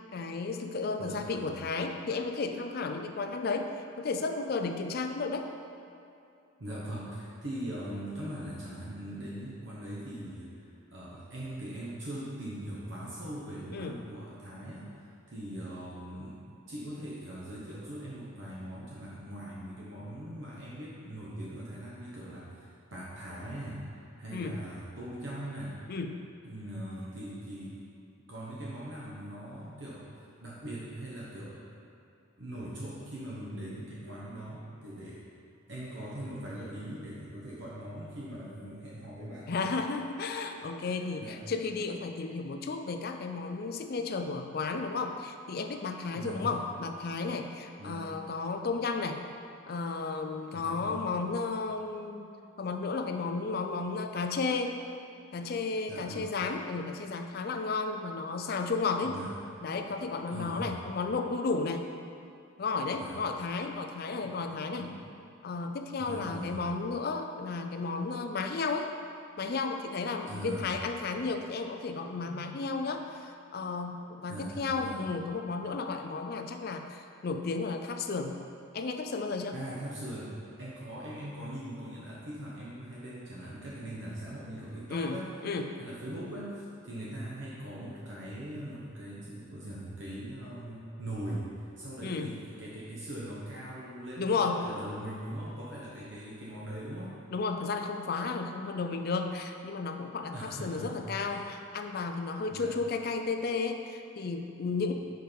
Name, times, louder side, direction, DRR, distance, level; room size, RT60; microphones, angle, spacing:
voice 1, 0.1-3.7 4.0-5.5 13.7-14.0 24.3-24.6 25.9-26.2 39.5-49.2 49.7-52.3 52.6-54.8 55.3-59.1 59.6-61.9 62.6-64.9 65.4-68.9 69.4-78.4 78.7-79.6 84.9-85.7 92.0-92.4 94.2-94.6 97.3-104.9, left 4 dB, 45° left, 6 dB, 0.4 m, -33 dB
voice 2, 1.0-1.5 6.6-16.4 16.7-25.8 26.4-27.8 28.3-31.7 32.4-35.2 35.7-39.6 41.1-41.4 46.1-46.6 47.8-48.1 50.5-51.0 55.9-56.3 59.0-59.3 60.3-60.9 62.9-63.2 64.2-64.4 64.8-65.0 66.0-66.6 70.3-70.7 74.3-75.0 79.5-80.3 80.6-85.3 85.8-91.5 91.8-97.2 100.3-101.0 101.3-101.4 102.5-102.7 104.9-105.0, right 1 dB, 60° right, -6 dB, 1.0 m, -41 dB
6.5 x 4.5 x 5.1 m, 2.6 s
head